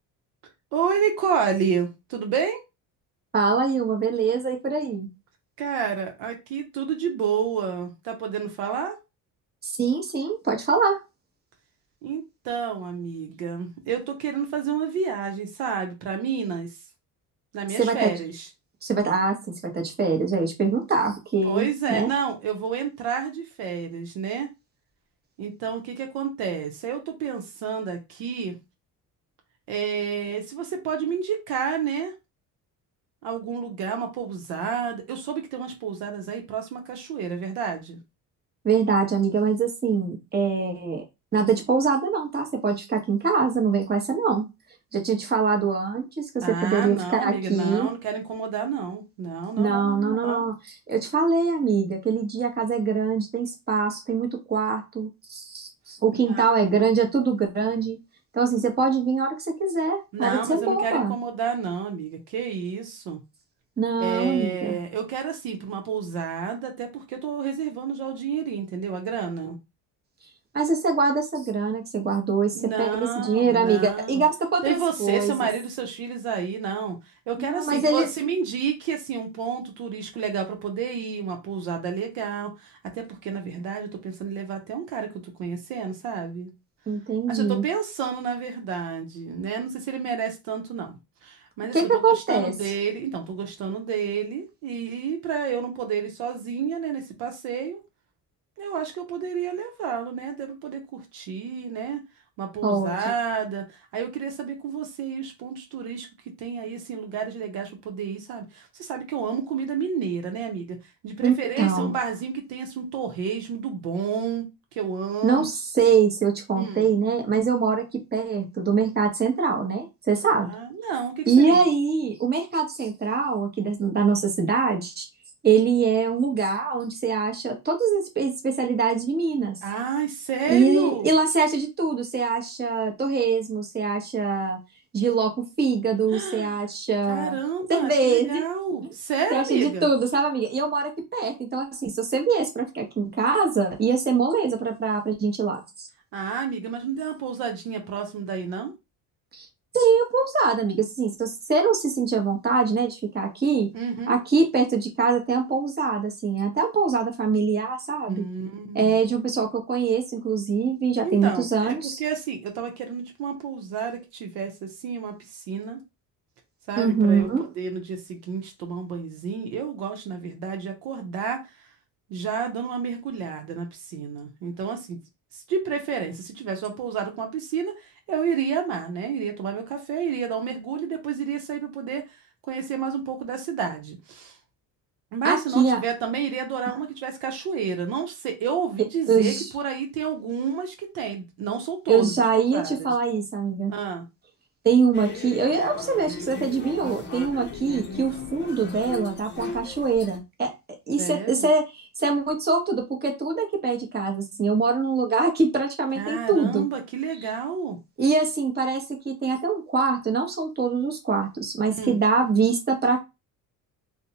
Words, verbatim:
Oi, Nicole, tudo bem? Fala, Ilma, beleza? E por aí? Cara, aqui tudo de boa. Tá podendo falar? Sim, sim, pode falar. Então, amiga, eu tô querendo fazer uma viagem, sabe, para Minas, nas Você minhas vai estar de, férias. você vai tá, ah, sim, você vai estar de férias, já ia te perguntar, porque, Pois é, né? não, eu vou entrar de férias, né? Então, o que que acontece? Eu tô pensando aqui, é, se você pode me indicar, né? Algum lugar, uma pousada. Eu soube que tem umas pousadas aí próxima à cachoeira, é verdade? Verdade, amiga, mas assim, é, nada de pousada não, tá? Você pode ficar aqui em casa, não vem com essa não. Já tinha te falado antes que você Ah, poderia não, ficar amiga, não, aqui. não quero incomodar, não. Não, não, não, Não, não, não, não, não. não. Eu te falei, amiga, aquele dia a casa é grande, tem espaço, tem muito quarto, o quintal é grande, é tudo grande. Então, assim, você pode vir a hora que você quiser, para de Não, mas ser eu não quero boba. incomodar, não, amiga. Que isso? Não, amiga. É, eu quero, assim, para uma pousada, até porque eu tô reservando já o dinheirinho, entendeu? A grana. Mas aí você guarda essa grana que você guardou, e você pega esse Não, dinheiro, amiga, e não. gasta com Tem outras você, seu marido, coisas. seus filhos aí, não. Eu quero, Não, assim, mas que você eles. me indique, assim, um ponto turístico legal para poder ir, uma pousada legal. Até porque, na verdade, eu tô pensando em levar até um cara que eu tô conhecendo, sabe? Mas eu tô Entendi. pensando, na verdade, né? Não sei se ele merece tanto, não. O Mas que assim, eu que tô gostando acontece? dele, então, tô gostando dele. E pra eu não poder ir sozinha, né, nesse passeio, eu acho que eu poderia levá-lo, né? Até pra poder curtir, né? Uma Pode. pousada. Aí eu queria saber com você aí os pontos turísticos que tem aí, assim, lugares legais pra poder ir, sabe? Você sabe que eu amo comida mineira, né, amiga? De preferência, um Então, barzinho que tenha, assim, um torresmo do bom, que eu não amo. sei se eu te contei, Hum. né? Mas eu moro aqui perto do Mercado Central, né? Você sabe? Ah, não, o que que E seria? aí, o Mercado Central aqui da, da nossa cidade, ele é um lugar onde você acha todas as espe- especialidades de Minas. Ai, E, e sério? lá você acha de tudo. Você acha torresmo, você acha jiló com fígado, você acha Caramba, que cerveja, legal. você Sério, acha de amiga? tudo, sabe, amiga? E eu moro aqui perto, então assim, se você viesse pra ficar aqui em casa, ia ser moleza pra, pra, pra gente ir lá. Ah, amiga, mas não tem uma pousadinha próximo daí, não? E pousada, amiga, assim, se você não se sentir à vontade, né, de ficar aqui, Uhum. aqui perto de casa tem uma pousada, assim, é até uma pousada familiar, sabe? É Hum. de um pessoal que eu conheço, inclusive, já tem muitos Então, é porque anos. assim, eu tava querendo tipo uma pousada que tivesse assim, uma piscina, sabe? Pra eu Uhum. poder no dia seguinte tomar um banhozinho. Eu gosto, na verdade, de acordar já dando uma mergulhada na piscina. Então, assim, se- de preferência, se tivesse uma pousada com uma piscina, eu iria amar, né? Iria tomar meu café, iria dar um mergulho e depois iria sair para poder conhecer mais um pouco da cidade. Mas se não Aqui, a- tiver também, iria adorar uma que tivesse cachoeira. Não sei, eu ouvi eu, dizer que por aí tem algumas que tem. Não são eu todas as já ia te pousadas. falar isso, amiga. Ah, Tem uma aqui, eu ia pra você ver, acho que você até adivinhou. Tem uma aqui que o fundo dela tá com a cachoeira. É, é- isso é, isso sério? é, isso é muito sortudo, porque tudo é aqui perto de casa, assim. Eu moro num lugar que praticamente tem tudo. Caramba, que legal! E assim, parece que tem até um quarto, não são todos os quartos, mas que Hum. dá vista para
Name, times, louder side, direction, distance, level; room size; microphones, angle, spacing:
voice 1, 0.7-2.6 5.6-9.0 12.0-16.7 17.5-18.5 21.4-24.5 25.4-28.6 29.7-32.1 33.2-38.0 46.4-50.4 56.3-56.5 60.1-63.2 64.0-69.6 72.5-74.2 74.6-77.0 77.3-85.1 85.4-86.5 87.3-97.8 98.6-102.0 102.4-106.1 106.4-110.8 111.0-115.4 116.5-116.9 120.5-121.6 129.6-131.1 136.1-136.6 137.1-139.9 146.1-148.7 153.7-154.2 158.1-159.0 161.0-165.8 166.7-171.4 172.1-175.0 175.3-182.1 182.5-184.4 185.1-192.9 193.7-194.0 201.0-201.5 206.0-207.8 211.8-212.0, right 7 dB, 80° right, 0.8 m, -30 dB
voice 2, 3.3-5.1 9.6-11.0 17.8-18.1 18.8-22.1 38.6-41.0 41.3-44.5 44.9-47.9 49.6-50.5 50.9-58.0 58.3-59.3 59.6-61.1 63.8-64.8 70.5-75.4 77.4-78.1 86.9-87.6 91.7-92.5 102.6-103.0 111.2-111.9 115.2-120.5 121.3-125.1 125.4-129.6 130.5-134.6 134.9-137.4 137.7-138.4 139.3-145.9 149.3-149.5 149.7-153.7 154.1-158.3 158.7-162.0 166.8-167.4 185.2-185.8 189.1-189.4 191.9-193.7 194.6-200.5 200.9-206.7 208.0-213.0, right 5 dB, 25° right, 0.8 m, -23 dB
sound 1, 194.9-200.2, left 4 dB, 25° left, 0.6 m, -36 dB
2.4 x 2.2 x 2.8 m
supercardioid pair, 75°, 41 cm